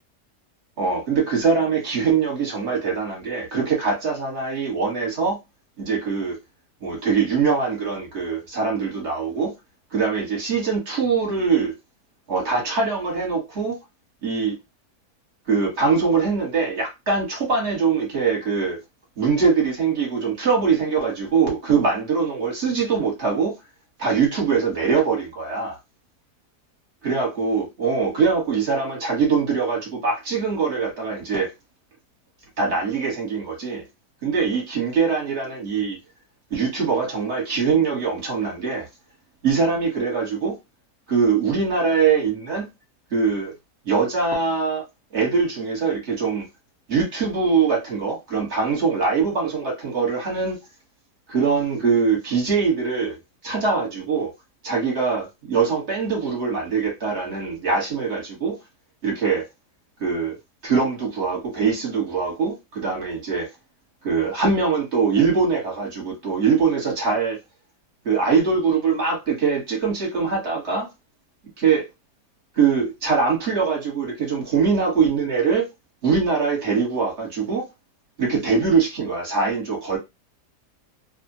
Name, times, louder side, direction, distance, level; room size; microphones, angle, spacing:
voice 1, 0.8-5.4 5.8-6.4 6.8-9.5 9.9-11.7 12.3-13.8 14.2-14.6 15.5-18.8 19.2-23.5 24.0-25.8 27.0-31.5 32.6-33.8 34.2-36.0 36.5-38.9 39.4-40.5 41.1-42.6 43.1-43.5 43.9-44.8 45.1-46.5 46.9-50.6 51.3-53.2 53.4-54.3 54.6-58.6 59.0-59.4 60.0-60.4 60.6-63.5 64.0-67.4 68.0-70.9 71.6-71.8 72.6-75.7 76.0-77.7 78.2-80.0, right 5 dB, 45° right, 1.3 m, -22 dB
3.1 x 2.1 x 2.6 m
omnidirectional pair, 1.8 m